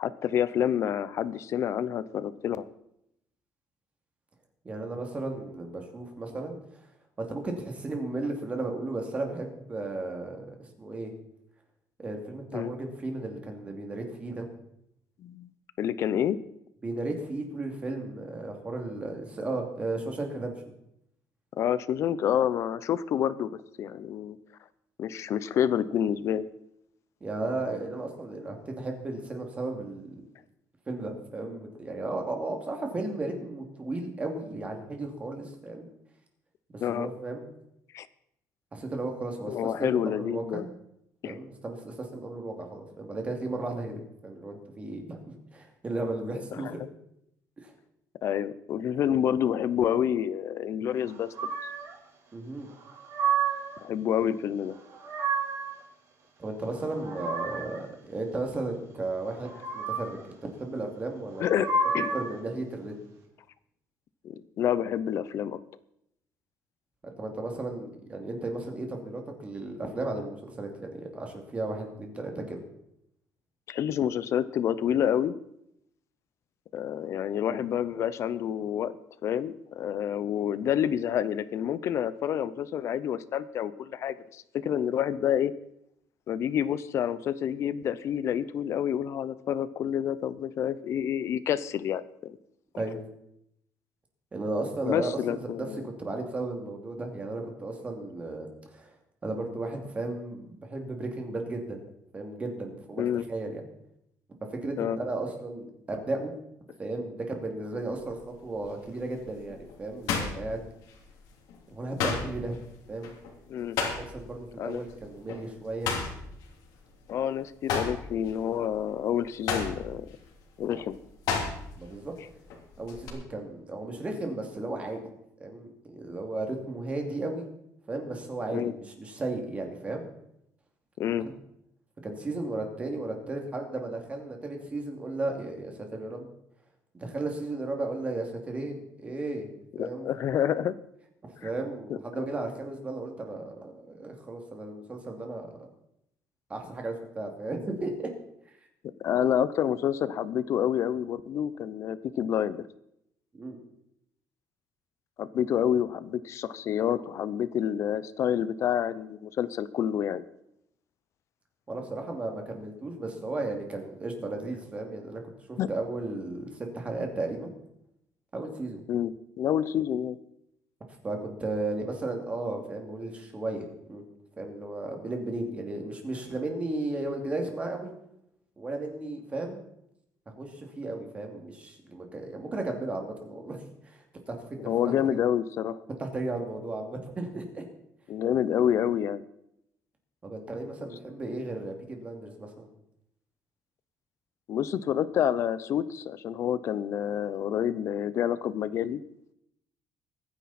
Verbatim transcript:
حتى في افلام ما حدش سمع عنها اتفرجت له. يعني انا مثلا بشوف مثلا، وانت ممكن تحسني ممل في اللي انا بقوله، بس انا بحب آه، اسمه ايه، آه، الفيلم بتاع مم. مورجان فريمان اللي كان بيناريت فيه ده. اللي كان ايه؟ بيناريت فيه طول الفيلم، آه، حوار ال الس- اه شوشانك ريدمشن. اه شوشنك، اه ما شفته برضو بس يعني مش مش فيفورت بالنسبه لي. يعني انا أنا اصلا أنا ابتديت احب السينما بسبب الفيلم ده، فاهم يعني. هو هو بصراحه فيلم رتمه طويل قوي يعني، هادي خالص فاهم، بس اللي هو اه فاهم، حسيت اللي هو خلاص هو هو استسلم حلو للامر لذيذ الواقع. برضه. فاهم، استسلم استسلم لامر الواقع خلاص، فاهم، بعد كده تلاقيه مره واحده هرب، فاهم اللي هو انت في ايه؟ ايه الهبل اللي بيحصل ده؟ ايوه، وفي فيلم برضو بحبه قوي، انجلوريوس باستردز. مهم. بحبه قوي الفيلم ده. طب انت مثلا آه، يعني انت مثلا كواحد متفرج، انت بتحب الافلام ولا المسلسلات اكتر من ناحيه الريتم؟ لا بحب الافلام اكتر. طب انت مثلا يعني انت مثلا ايه تفضيلاتك للافلام عن المسلسلات؟ يعني عشان فيها واحد اتنين تلاته كده. بحبش المسلسلات تبقى طويله قوي، يعني الواحد بقى مبيبقاش عنده وقت، فاهم؟ آه وده اللي بيزهقني. لكن ممكن اتفرج على مسلسل عادي واستمتع وكل حاجه، بس الفكره ان الواحد بقى ايه، ما بيجي يبص على مسلسل يجي يبدأ فيه يلاقيه طويل قوي، يقول هقعد اتفرج كل ده، طب مش عارف ايه ايه، يكسل يعني. ايوه. يعني انا اصلا انا بس اصلا ذات نفسي لكن كنت بعاني بسبب الموضوع ده. يعني انا كنت اصلا آه، انا برضو واحد فاهم بحب بريكنج باد جدا، فاهم جدا فوق ما مم. تتخيل يعني. ففكره ان اه انا اصلا ابداه، فاهم، ده كان بالنسبه لي اصلا خطوه كبيره جدا يعني، فاهم اللي هو أنا قاعد وانا هبدا كل ده، فاهم. مم. المسلسل برضو في انا الاول كان ممل شويه. اه ناس كتير قالت لي ان هو اول سيزون رخم. ما بالظبط، اول سيزون كان هو مش رخم، بس اللي هو عادي، فاهم اللي هو رتمه هادي قوي، فاهم، بس هو عادي، مم. مش مش سيء يعني، فاهم. مم. فكان سيزون ورا التاني ورا التالت لحد ما دخلنا تالت سيزون قلنا يا يا ساتر يا رب. دخلنا السيزون الرابع قلنا يا ساتر ايه ايه، فاهم. فاهم، لحد ما جينا على الخامس بقى انا قلت انا خلاص، انا المسلسل ده انا احسن حاجه انا شفتها، فاهم. انا اكتر مسلسل حبيته قوي قوي برضو كان بيكي بلايندرز. مم. حبيته قوي وحبيت الشخصيات وحبيت الستايل بتاع المسلسل كله يعني. وانا بصراحه ما ما كملتوش، بس هو يعني كان قشطه لذيذ، فاهم يعني. انا كنت شفت اول ست حلقات تقريبا، اول سيزون. مم. من اول سيزون يعني. فكنت يعني مثلا اه فاهم بقول شويه، مم، فاهم اللي هو بين البنين يعني، مش مش لا مني دايس معاه قوي، ولا مني فاهم هخش فيه قوي، فاهم مش مك- يعني ممكن اكمله عامه والله. انت فتحت فين هو فتحت جامد فين قوي الصراحة. فتحت لي على الموضوع عامه. جامد قوي قوي يعني. طب انت ايه مثلا بتحب ايه غير بيكي بلاندرز مثلا؟ بص اتفرجت على سوتس عشان هو كان آه، قريب، آه، ليه علاقة بمجالي.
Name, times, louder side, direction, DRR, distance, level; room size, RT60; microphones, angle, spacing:
voice 1, 0.0-2.7 12.5-12.7 15.2-15.5 15.8-16.4 21.6-24.4 25.0-26.5 36.8-37.1 37.9-38.1 39.5-40.7 41.2-41.4 46.5-46.7 48.2-51.5 53.8-54.8 61.4-61.7 61.9-62.1 64.2-65.6 73.7-75.3 76.7-79.0 79.2-85.5 86.3-92.4 94.8-95.9 103.0-103.2 104.8-105.0 113.5-113.8 114.6-114.8 117.1-120.1 120.6-121.0 128.5-128.7 131.0-131.3 139.7-140.8 141.4-141.5 142.2-142.3 149.0-152.7 155.2-160.2 165.6-165.7 168.9-170.2 184.6-185.8 188.1-189.2 194.5-199.0, left 9 dB, 50° left, 16 dB, 0.7 m, -28 dB
voice 2, 4.6-6.6 7.2-11.1 12.0-14.5 16.8-20.6 27.2-30.2 30.9-35.9 36.7-37.5 38.7-40.7 41.2-46.8 47.6-47.7 52.3-52.7 56.4-61.5 62.1-62.9 67.2-72.6 92.8-93.0 94.3-98.9 99.2-101.8 102.1-103.6 104.5-106.3 106.8-110.6 111.7-112.6 112.9-113.1 114.0-115.9 121.8-122.1 122.8-125.0 125.4-127.5 127.9-130.0 131.2-131.3 132.0-136.3 136.9-139.5 139.8-140.1 141.2-145.5 146.5-148.1 153.3-153.6 161.7-167.5 168.3-168.8 171.0-174.0 174.4-177.9 178.6-179.6 180.3-184.9 186.0-187.6 190.2-192.7, right 2 dB, 20° right, 3 dB, 2.6 m, -35 dB
sound 1, 51.3-51.9 52.8-53.8 54.7-55.7 56.7-57.8 59.3-60.2 61.3-62.4, right 4 dB, 55° right, 3.5 m, -30 dB
sound 2, 107.8-108.2 108.7-111.2 111.5-114.4 114.7-114.9 115.3-117.2 117.5-121.9 122.2-123.1, left 5 dB, 80° left, 3.2 m, -33 dB
23.0 x 10.0 x 4.3 m, 0.79 s
cardioid pair, 150°, 6 cm